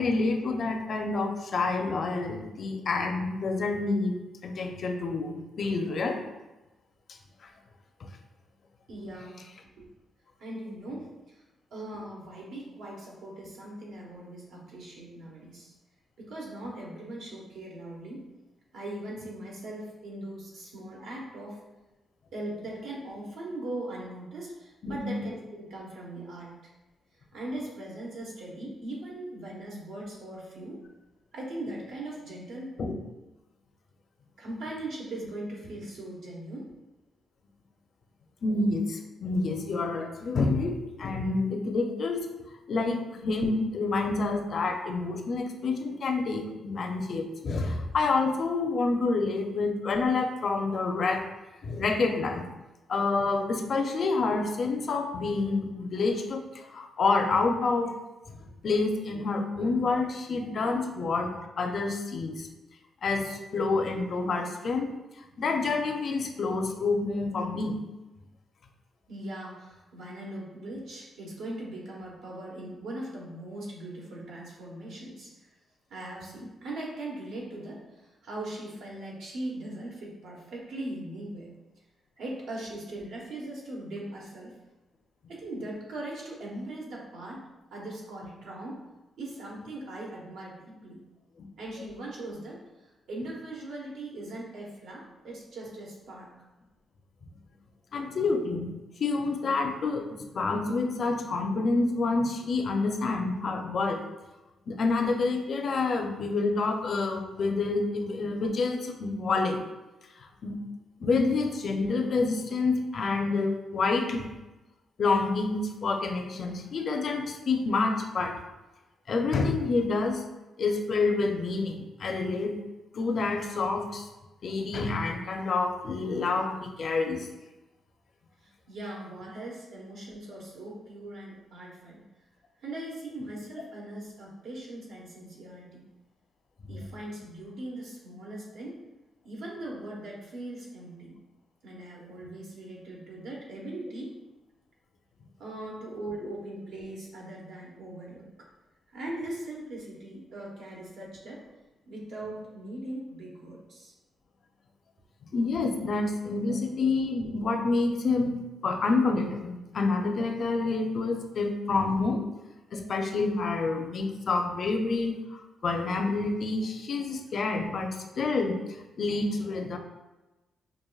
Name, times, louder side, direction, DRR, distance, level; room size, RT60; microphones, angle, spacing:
voice 1, 0.0-6.2 8.0-8.1 24.8-25.1 32.8-33.0 38.4-42.3 42.7-51.2 51.6-52.5 52.9-57.9 58.3-62.5 63.0-64.9 65.4-67.8 91.4-91.5 97.9-98.7 99.0-104.0 104.7-109.6 110.4-110.6 111.0-114.3 115.0-118.4 119.1-120.2 120.6-122.5 122.9-124.1 124.4-127.3 155.3-162.2 162.7-168.6 169.0-169.8, left 3 dB, 55° left, 4 dB, 0.5 m, -28 dB
voice 2, 8.9-9.4 9.8-9.9 10.4-11.4 11.7-15.7 16.2-18.3 18.7-21.6 22.3-26.5 27.3-30.8 31.3-32.7 34.4-36.7 60.4-60.5 69.1-75.3 75.9-81.5 82.2-84.5 85.3-87.4 87.7-88.8 89.2-91.0 91.6-92.6 93.1-96.3 128.4-132.0 132.6-135.8 136.7-138.8 139.2-141.2 141.6-144.2 145.4-148.2 148.9-151.4 151.9-153.9, right 1 dB, 90° right, -3 dB, 1.1 m, -40 dB
5.9 x 2.5 x 2.3 m, 1.1 s
cardioid pair, 100°, 0 cm